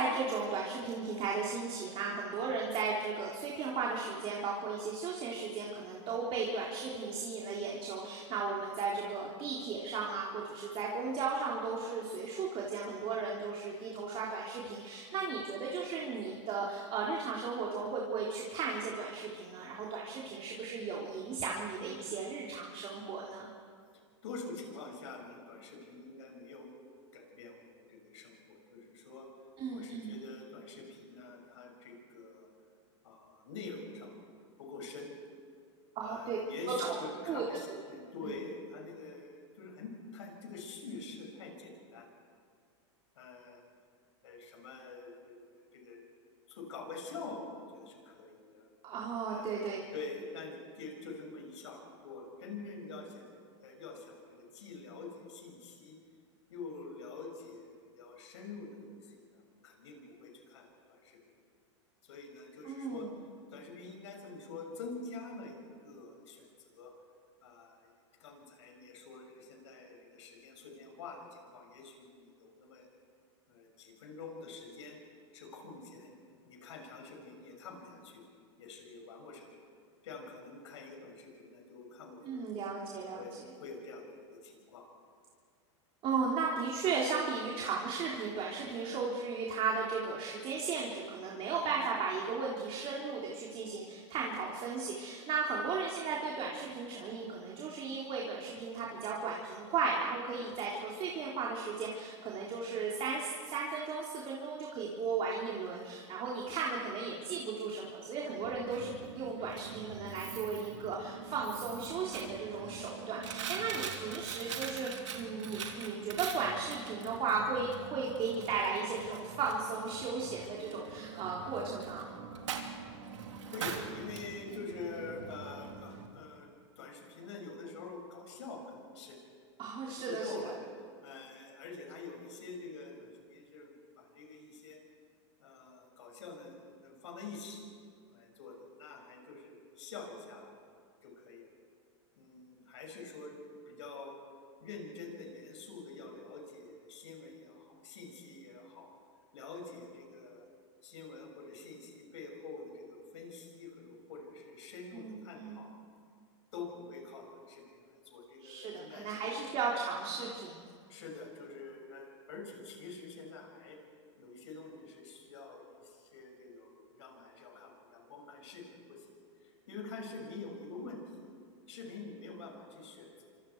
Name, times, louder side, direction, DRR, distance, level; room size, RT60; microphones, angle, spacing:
voice 1, 0.0-23.5 29.6-30.2 36.0-36.4 36.7-36.9 37.3-37.8 48.8-49.9 62.7-63.2 82.2-83.2 86.0-122.1 129.6-130.3 154.9-155.6 158.4-160.6, right 5 dB, 40° right, -2 dB, 3.6 m, -36 dB
voice 2, 23.9-26.7 27.1-29.3 29.7-32.5 33.0-34.3 34.6-35.1 36.0-42.1 43.1-43.6 44.2-46.1 46.5-48.7 49.3-56.0 56.5-61.3 62.0-63.1 63.5-65.6 65.8-66.9 67.4-67.9 68.2-72.9 73.5-75.0 75.3-76.1 76.4-78.2 78.6-79.6 80.0-82.4 83.1-84.9 123.5-129.2 129.8-130.5 131.0-134.8 135.4-140.6 141.0-141.5 142.2-143.4 143.7-144.1 144.6-148.9 149.3-150.5 150.8-155.7 156.5-159.5 160.9-163.8 164.2-171.3 171.7-173.3, left 4 dB, 75° left, 2 dB, 6.6 m, -47 dB
Coin (dropping), 108.3-126.1, right 7 dB, 80° right, 3.0 m, -44 dB
29.0 x 26.0 x 4.7 m, 2.1 s
hypercardioid pair, 105°, 15 cm